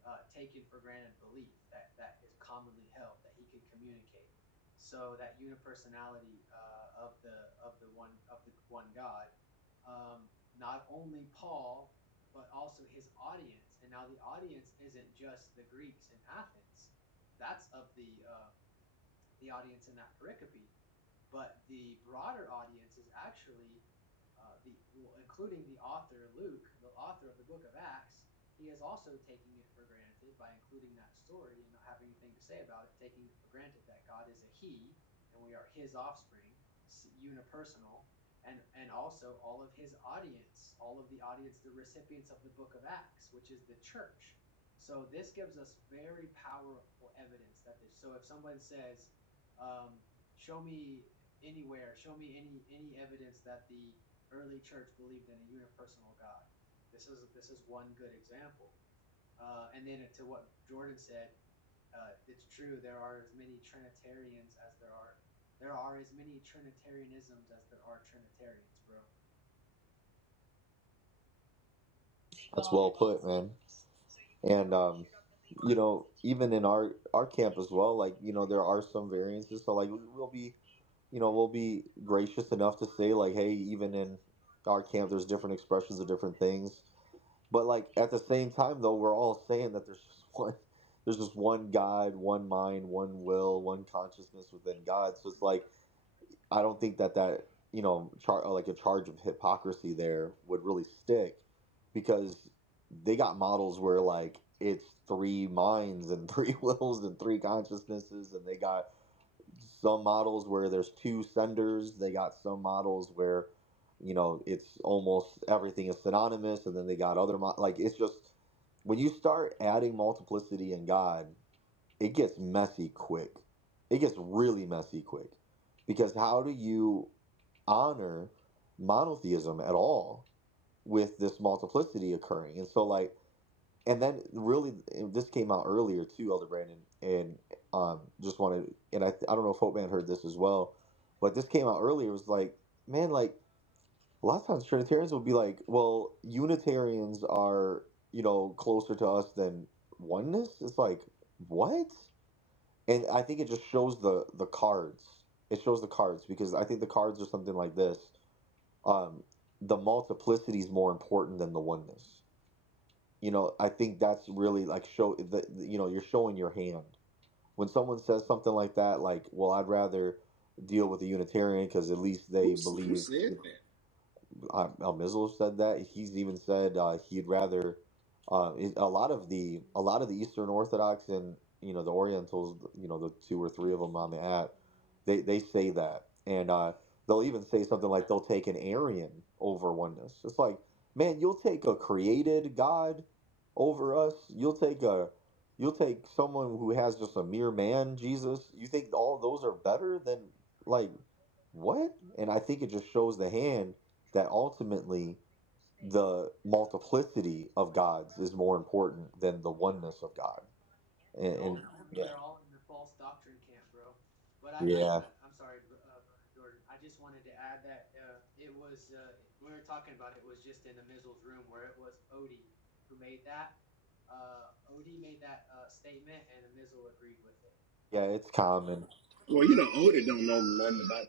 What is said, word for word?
uh, taken for granted belief that, that is commonly held, that he could communicate. So that unipersonality uh, of the of the one of the one God, um, not only Paul, but also his audience. And now the audience isn't just the Greeks in Athens. That's of the uh, the audience in that pericope, but the broader audience is actually uh, the well, including the author Luke, the author of the book of Acts. He is also taking it for granted by including that story and not having anything to say about it, taking it for granted that God is a he, and we are his offspring, unipersonal, and, and also all of his audience, all of the audience, the recipients of the book of Acts, which is the church. So this gives us very powerful evidence that this, so if someone says, um, show me anywhere, show me any, any evidence that the early church believed in a unipersonal God. This is this is one good example. Uh, and then to what Jordan said, uh, it's true. There are as many Trinitarians as there are. There are as many Trinitarianisms as there are Trinitarians, bro. That's well put, man. And um, you know, even in our our camp as well, like you know, there are some variances. So like we'll be, you know, we'll be gracious enough to say like, hey, even in our camp there's different expressions of different things, but like at the same time though we're all saying that there's just one there's just one God, one mind, one will, one consciousness within God. So it's like I don't think that that you know char- like a charge of hypocrisy there would really stick, because they got models where like it's three minds and three wills and three consciousnesses, and they got some models where there's two senders. They got some models where you know, it's almost everything is synonymous, and then they got other, mo- like, it's just, when you start adding multiplicity in God, it gets messy quick. It gets really messy quick. Because how do you honor monotheism at all with this multiplicity occurring? And so, like, and then really, this came out earlier too, Elder Brandon, and um, just wanted, and I, I don't know if Hope Man heard this as well, but this came out earlier. It was like, man, like, a lot of times Trinitarians will be like, well, Unitarians are, you know, closer to us than oneness. It's like, what? And I think it just shows the, the cards. It shows the cards, because I think the cards are something like this. Um, the multiplicity is more important than the oneness. You know, I think that's really like show the, you know, you're showing your hand. When someone says something like that, like, well, I'd rather deal with a Unitarian because at least they Who's, believe. Who said that? Al Mizzle said that. He's even said uh, he'd rather uh, a lot of the a lot of the Eastern Orthodox and you know the Orientals, you know the two or three of them on the app, they they say that, and uh, they'll even say something like they'll take an Arian over oneness. It's like, man, you'll take a created God over us. You'll take a you'll take someone who has just a mere man, Jesus. You think all those are better than, like, what? And I think it just shows the hand that ultimately the multiplicity of gods is more important than the oneness of God. And, and yeah. They're all in the false doctrine camp, bro. But I, yeah. I'm sorry, uh, Jordan. I just wanted to add that uh, it was, uh, we were talking about it was just in the Mizzle's room where it was Odie who made that. Uh, Odie made that uh, statement and the Mizzle agreed with it. Yeah, it's common. Well, you know, Odie don't know nothing about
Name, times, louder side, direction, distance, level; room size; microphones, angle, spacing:
voice 1, 0.0-4.3 4.8-9.3 9.8-10.3 10.5-11.9 12.3-16.9 17.4-18.5 19.4-20.7 21.3-23.8 24.4-28.2 28.6-34.9 35.3-36.6 36.9-38.0 38.4-44.3 44.8-49.1 49.6-50.0 50.4-51.1 51.4-53.9 54.3-56.4 56.9-58.7 59.4-61.3 61.9-65.1 65.6-69.1 211.2-214.0 214.4-222.5 222.9-223.5 224.1-227.5, left 2 dB, 70° left, 3.5 m, -52 dB
voice 2, 72.3-73.8 74.4-75.1 75.6-80.5 81.1-84.2 84.6-86.8 87.5-90.0 90.3-90.5 91.1-94.1 94.3-95.6 96.5-97.4 97.7-101.3 101.9-102.4 102.9-104.3 104.6-104.8 105.1-108.8 109.8-113.4 114.0-118.1 118.8-121.3 122.0-123.3 123.9-125.3 125.9-127.1 127.7-128.3 128.8-130.2 130.9-133.1 133.9-137.4 137.7-140.7 141.2-142.5 142.9-143.3 144.2-147.8 148.1-149.7 150.0-151.0 151.4-152.0 152.9-154.9 155.5-158.0 158.8-159.2 159.6-162.0 163.2-166.8 167.6-170.2 170.6-173.0 173.3-173.4 174.4-177.7 178.3-181.4 181.6-184.5 185.1-186.0 186.3-186.7 187.1-190.6 191.0-193.0 193.6-195.1 195.6-200.3 200.7-200.9 201.5-203.7 204.1-205.1 205.8-210.4 211.1-211.6 212.0-212.1 214.6-215.0 227.9-228.9, right 3 dB, 5° right, 0.7 m, -32 dB
voice 3, 172.4-173.6 229.3-231.0, right 8 dB, 80° right, 1.2 m, -28 dB
11.0 x 7.4 x 5.6 m
omnidirectional pair, 1.2 m